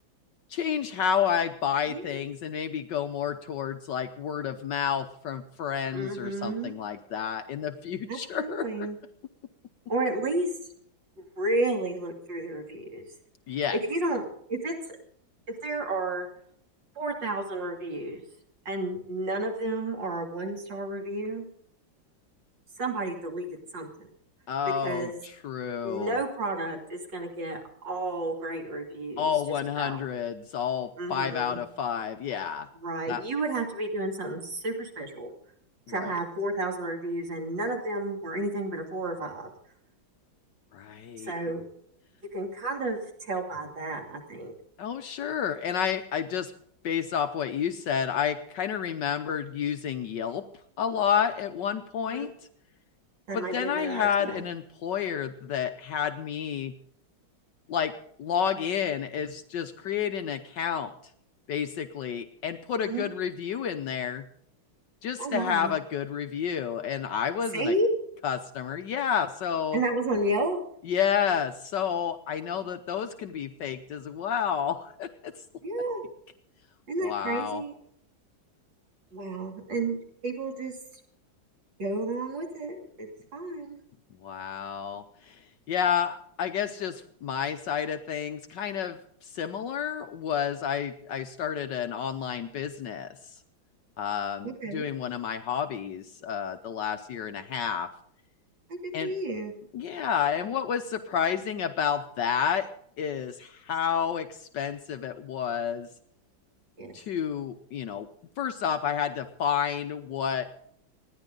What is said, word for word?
Change how I buy things and maybe go more towards, like, word of mouth from friends or something Mhm. like that in the future. Exactly. Or at least really look through the reviews. If you Yes. don't if it's if there are four thousand reviews and none of them are a one-star review somebody deleted something, Oh, because no true. product is gonna get all great reviews All just about. one-hundreds, all five out Mhm. of five, yeah. Right, That you would have to be doing something super special to Right. have four thousand reviews and none of them were anything but a four or five. Right. So, you can kind of tell by that, I think. Oh, sure, and I I just based off what you said, I kinda remembered using Yelp a lot at one Mhm. point, That but might then be I there as had an well. employer that had me, like, log in as just create an account, basically, and put a good Mhm. review in there just Oh, to have a my. good review, and I wasn't a See? customer Yeah, And so that was on Yelp? Yes, so I know that those can be faked as well. It's Yeah. like Isn't that crazy? wow. Wow, and people just go along with it, it's fine. Wow. Yeah, I guess just my side of things, kind of similar, was I I started an online business, um, Okay. doing one of my hobbies, uh, the last year and a half, Oh, good for and you. Yeah, and what was surprising about that is how expensive it was Yes. to, you know first off, I had to find what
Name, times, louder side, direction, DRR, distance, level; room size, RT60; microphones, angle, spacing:
voice 1, 0.5-8.9 13.5-13.8 24.5-26.2 29.2-32.7 33.1-33.2 35.9-36.1 40.7-41.3 44.8-46.5 46.8-50.4 50.8-52.3 53.3-56.7 57.7-57.9 58.2-60.9 61.5-64.2 65.0-67.7 68.2-69.8 70.8-75.3 77.0-77.6 84.2-85.4 85.7-93.1 94.0-97.9 98.9-99.1 99.7-102.7 103.0-105.9 106.9-108.1 108.4-110.5, left 8 dB, 70° left, 8 dB, 1.4 m, -30 dB
voice 2, 1.9-2.2 5.9-6.8 8.1-9.0 9.9-10.5 11.2-13.1 13.7-14.2 14.5-15.0 15.6-16.3 16.9-18.2 18.6-21.5 22.8-24.1 24.8-25.2 25.8-29.3 29.8-30.0 31.0-31.6 32.7-35.3 35.9-39.5 41.2-41.7 42.3-44.5 52.1-52.3 53.3-54.4 62.8-63.1 65.2-65.7 67.5-67.9 69.7-70.6 75.6-76.0 76.9-77.7 79.1-80.0 80.2-80.7 81.8-83.8 94.4-94.9 98.7-99.5 106.8-107.0, right 2 dB, 65° right, 1 dB, 3.3 m, -31 dB
27.5 x 10.5 x 3.8 m, 0.67 s
omnidirectional pair, 2.1 m